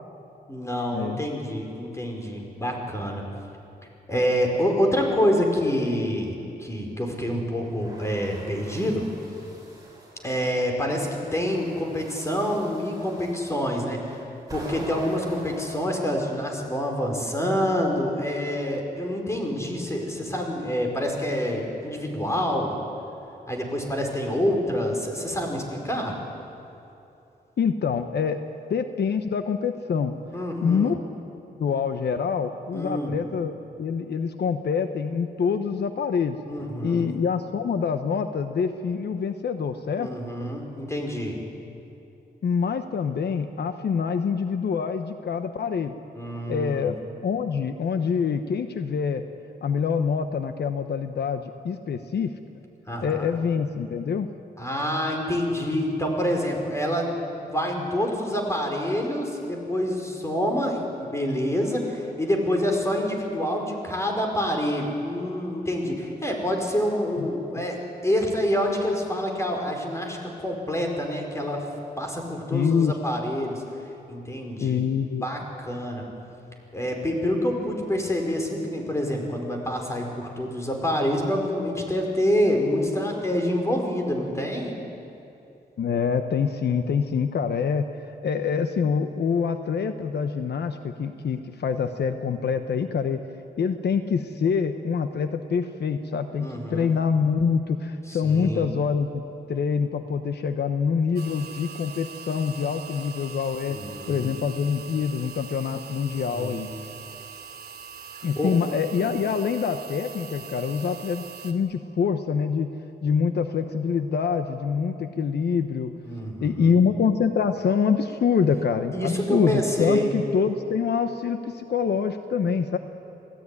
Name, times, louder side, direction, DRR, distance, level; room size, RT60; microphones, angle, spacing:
voice 1, 0.5-3.2 4.1-9.1 10.2-14.2 14.5-22.8 23.5-26.2 30.3-30.9 32.7-33.1 36.5-37.1 40.0-41.4 46.2-46.9 52.9-53.3 54.6-71.7 72.0-73.6 74.1-74.8 75.2-76.0 76.7-84.7 96.4-96.9 98.1-98.6 103.7-104.3 106.3-106.7 108.1-108.5 116.0-116.8 118.9-120.1, equal, 15° left, 2 dB, 4.9 m, -27 dB
sound 1, 7.6-10.2 10.9-15.7, right 1 dB, 20° right, 7.9 m, -43 dB
voice 2, 27.6-28.4 28.7-30.2 30.6-31.2 31.6-36.4 36.8-40.1 42.4-45.9 46.5-47.0 47.2-49.3 49.6-52.4 53.0-54.3 67.6-67.7 72.5-73.0 74.6-75.2 85.8-87.9 88.2-93.2 93.6-99.2 99.5-103.8 104.1-106.7 108.2-112.7 113.0-115.9 116.4-122.8, left 6 dB, 70° left, 8 dB, 1.1 m, -25 dB
sound 2, 101.1-111.5, right 6 dB, 70° right, 2.7 m, -42 dB
27.5 x 17.5 x 9.9 m, 2.8 s
wide cardioid pair, 115°, 17 cm